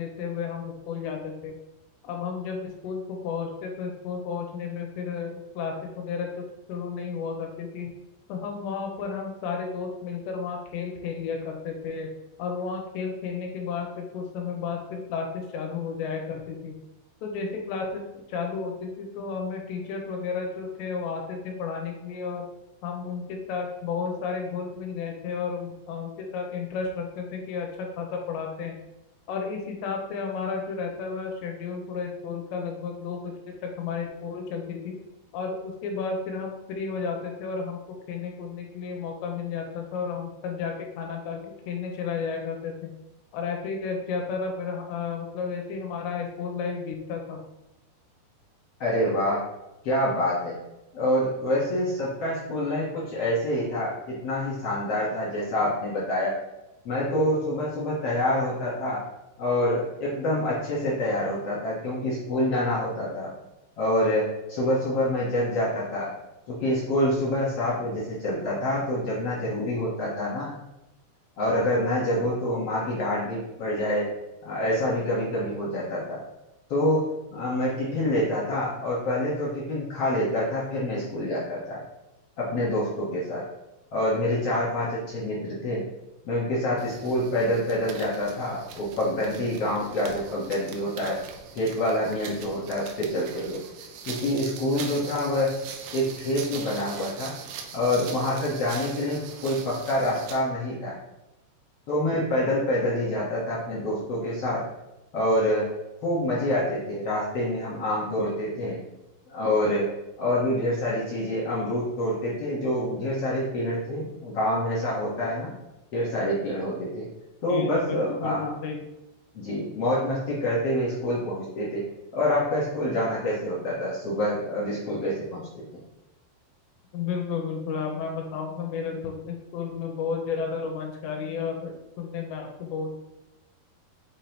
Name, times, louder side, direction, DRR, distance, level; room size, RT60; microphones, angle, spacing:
voice 1, 0.0-1.6 2.0-7.9 8.3-12.1 12.4-16.7 17.2-22.5 22.8-28.7 29.3-33.3 33.6-34.9 35.3-42.9 43.3-47.4 117.5-118.8 126.9-133.0, left 5 dB, 90° left, 2 dB, 3.2 m, -32 dB
voice 2, 48.8-49.4 49.8-50.6 50.9-56.3 56.8-59.0 59.4-63.3 63.8-64.2 64.5-66.1 66.5-70.5 71.4-74.0 74.4-76.2 76.7-77.0 77.3-81.8 82.5-83.4 83.9-85.8 86.2-91.2 91.5-93.6 94.1-95.5 95.9-97.3 97.7-100.9 101.9-104.6 105.1-105.6 106.0-108.8 109.3-109.8 110.2-115.5 115.9-117.1 117.4-118.5 119.3-121.8 122.1-125.8, left 1 dB, 70° left, -6 dB, 1.4 m, -26 dB
transition walk, 86.8-100.5, right 7 dB, 85° right, 2.8 m, -42 dB
7.3 x 5.2 x 3.0 m, 0.94 s
omnidirectional pair, 5.0 m